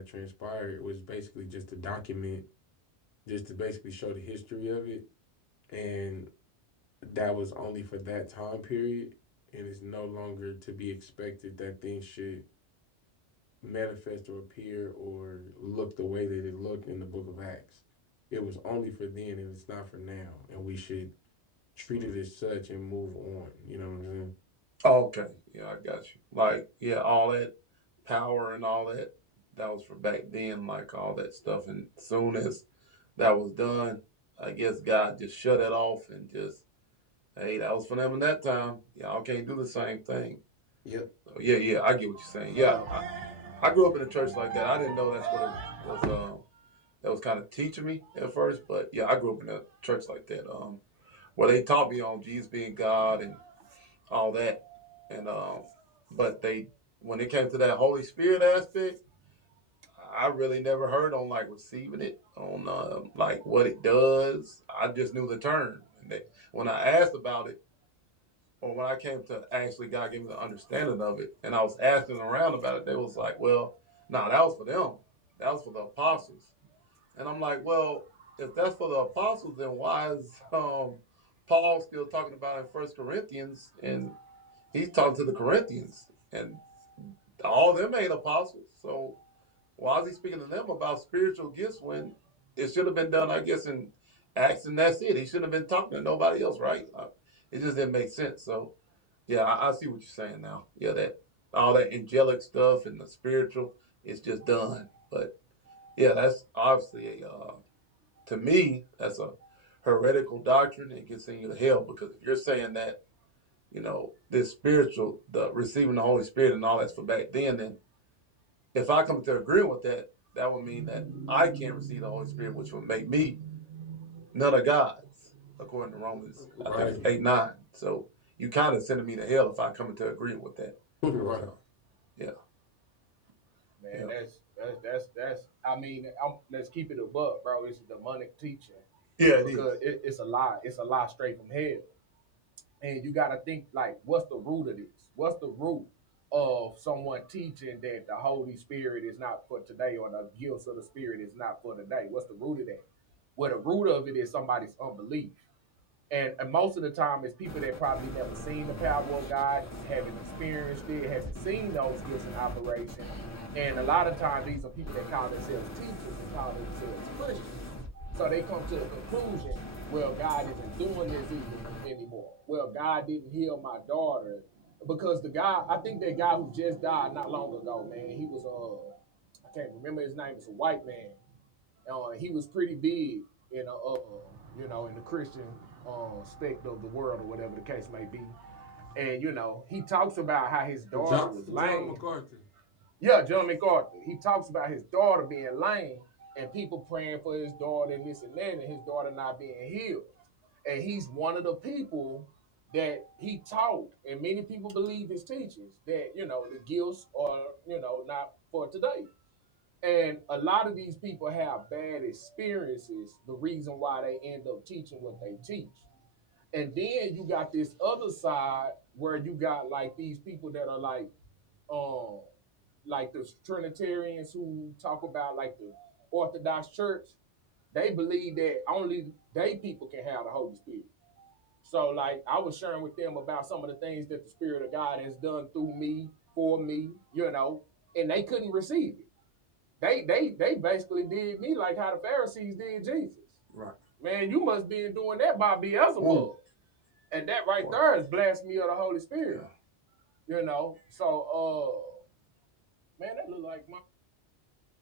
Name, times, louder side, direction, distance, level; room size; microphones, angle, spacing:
voice 1, 0.0-2.4 3.3-5.0 5.7-6.3 7.0-9.1 9.5-12.4 13.6-17.6 18.3-21.1 21.8-24.3 40.8-41.1 126.4-127.1 131.0-131.5 190.9-192.4, left 4 dB, 65° left, 0.9 m, -36 dB
voice 2, 24.8-27.5 28.1-29.0 29.6-32.6 33.2-34.0 34.4-36.5 37.4-40.3 41.4-43.0 43.6-45.5 45.8-46.3 47.0-50.8 51.1-53.3 54.1-54.5 55.1-55.6 56.1-56.6 57.0-58.9 60.0-62.1 62.4-65.8 66.0-67.5 68.6-73.7 74.1-74.9 75.4-76.4 77.2-78.0 78.4-81.0 81.5-84.1 84.7-86.0 86.3-86.6 87.0-87.1 87.4-89.1 89.8-92.1 92.6-93.9 94.4-97.1 97.5-98.7 99.3-101.1 101.5-103.7 104.0-104.8 105.1-105.3 106.0-107.5 108.3-109.3 109.8-112.9 113.7-117.7 118.7-120.0 120.3-121.0 121.3-123.3 124.3-125.0 125.7-126.3 126.8-128.0 128.4-130.7 132.2-132.3 133.9-134.1 139.2-139.6 243.5-243.7 246.0-246.2 247.6-247.7 249.3-249.5, right 2 dB, 55° right, 0.4 m, -28 dB
voice 3, 42.4-43.6 44.3-46.3 55.0-55.3 84.0-84.2 105.7-105.9 120.7-121.4 121.9-122.9 123.7-124.3 133.8-134.3 134.6-135.4 135.6-138.8 139.6-141.8 142.8-144.8 145.2-145.8 146.3-152.8 153.4-155.3 156.1-163.1 163.5-167.4 168.0-169.6 169.9-174.4 174.8-179.0 179.5-181.1 181.9-183.2 183.5-191.2 191.5-191.9 193.0-200.0 200.6-202.2 202.7-208.3 208.5-209.0 209.8-215.7 216.5-221.1 221.7-222.3 222.9-225.9 226.1-227.0 227.7-230.8 231.7-236.1 236.4-237.6 237.9-238.9 239.8-243.1 244.0-246.3 247.1-249.4 250.3-250.7 251.0-252.0 253.0-253.8, right 6 dB, 75° right, 0.9 m, -32 dB
sound 1, 157.4-171.9, equal, 20° left, 0.4 m, -40 dB
2.6 x 2.2 x 2.5 m
omnidirectional pair, 1.2 m